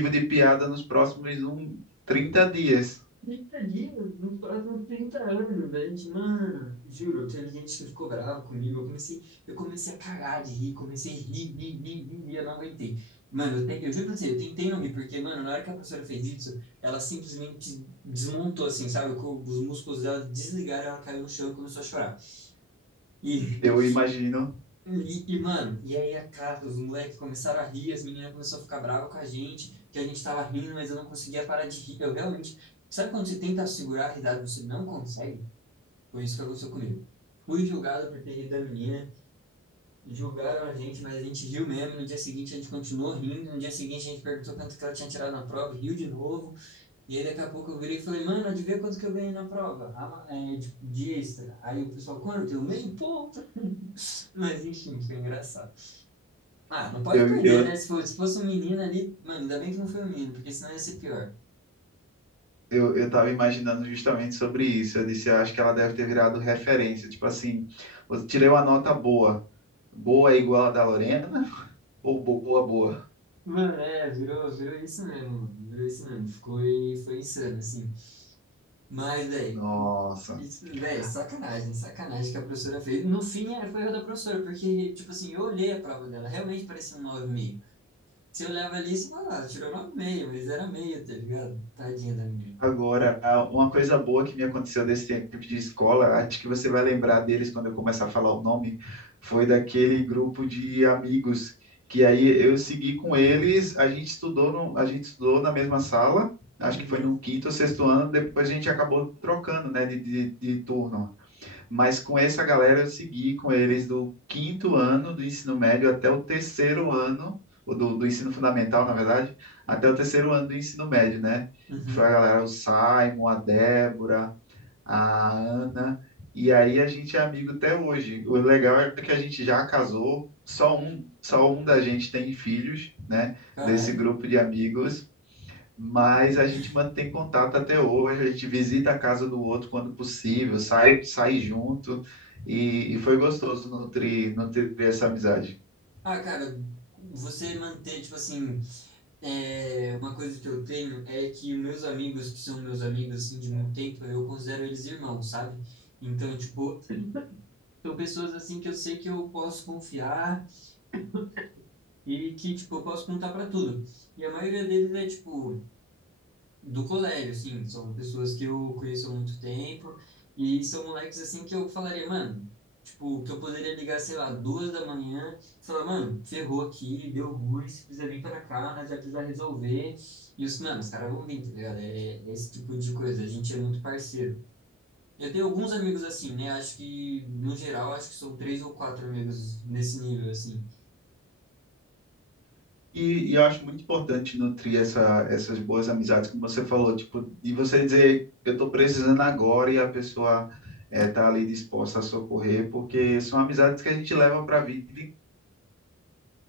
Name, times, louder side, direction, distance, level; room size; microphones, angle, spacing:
voice 1, 0.0-1.8 2.1-3.0 23.6-24.5 57.1-57.6 62.7-69.4 70.0-71.7 72.0-73.0 79.5-80.4 92.6-95.2 95.5-101.5 101.9-106.3 106.6-111.1 111.4-117.3 117.7-121.4 121.9-124.3 124.9-125.9 126.3-130.2 130.5-133.3 133.6-135.0 135.5-142.2 142.5-145.5 192.9-198.2 198.5-200.4 200.9-205.0, equal, 85° right, 3.5 m, -23 dB
voice 2, 3.3-22.5 23.2-24.0 24.9-35.4 36.1-37.0 37.5-39.1 40.0-56.0 56.7-61.3 73.5-78.3 78.9-79.9 80.4-87.6 88.3-92.6 106.7-107.2 121.7-122.1 133.6-134.0 136.3-136.7 146.0-157.4 157.8-161.4 162.1-165.6 166.6-172.5 173.0-184.4 185.2-190.6, equal, 55° right, 2.1 m, -32 dB
4.8 x 4.0 x 5.0 m
head